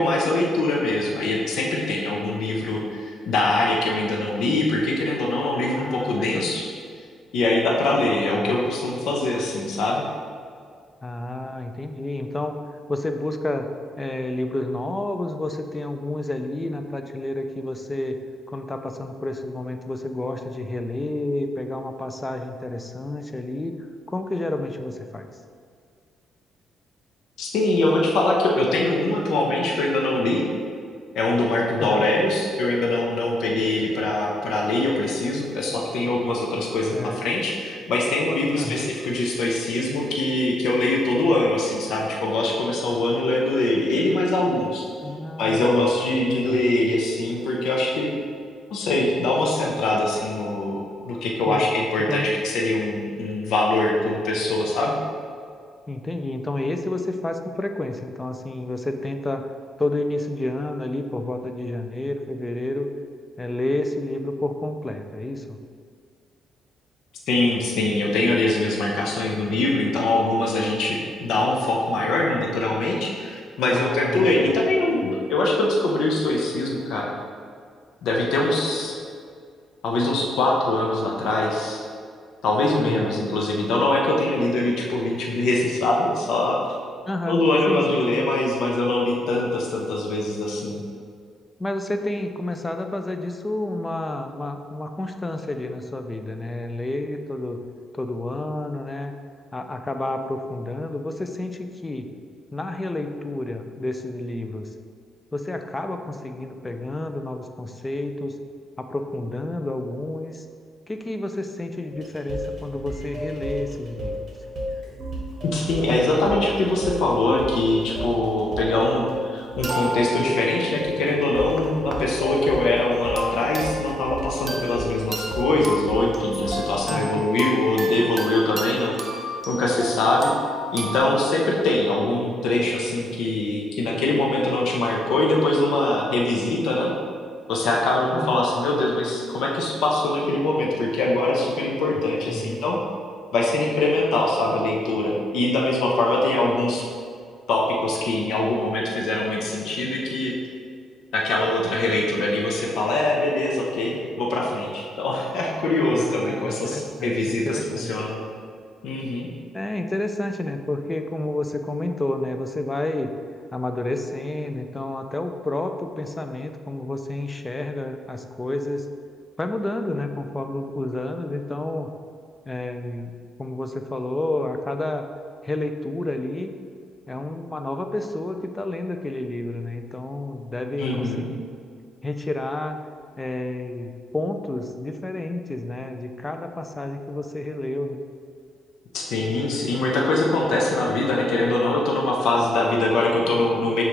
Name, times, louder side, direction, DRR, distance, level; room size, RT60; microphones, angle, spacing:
voice 1, 0.0-6.7 7.3-10.0 27.4-30.4 31.1-44.8 45.4-48.1 48.7-55.0 67.3-77.1 78.0-79.0 79.8-81.8 82.4-86.6 87.3-90.8 115.4-128.9 129.5-130.3 130.7-136.9 137.5-142.8 143.3-146.8 147.5-150.3 151.1-158.2 158.8-159.3 180.8-181.2 188.9-193.8, left 2 dB, 80° left, -2 dB, 0.5 m, -23 dB
voice 2, 5.6-6.5 8.4-8.6 11.0-12.5 12.9-13.7 14.0-18.2 18.5-23.7 24.1-25.3 31.8-32.1 36.9-37.2 38.6-38.9 45.0-45.9 46.3-46.6 51.5-51.7 52.1-52.3 55.9-59.4 59.8-62.9 63.4-65.6 73.7-74.6 75.0-75.1 82.7-83.2 87.1-87.4 87.7-88.3 91.6-97.6 97.9-99.1 99.5-102.1 102.5-104.7 105.3-108.4 108.8-110.5 110.9-114.2 126.9-127.2 138.1-138.4 142.2-142.6 155.8-158.0 159.5-163.1 163.5-168.9 169.4-171.9 172.5-173.1 173.4-175.0 175.4-176.5 177.1-181.4 182.0-182.8 183.2-188.0, left 2 dB, 20° left, 6 dB, 0.3 m, -30 dB
sound 1, 111.9-126.8, equal, 45° right, 0.9 m, -33 dB
sound 2, 119.6-121.9 122.4-122.6 123.2-124.8 125.1-131.0, equal, 30° right, 0.6 m, -32 dB
6.6 x 2.3 x 3.0 m, 2.1 s
cardioid pair, 90°, 0 cm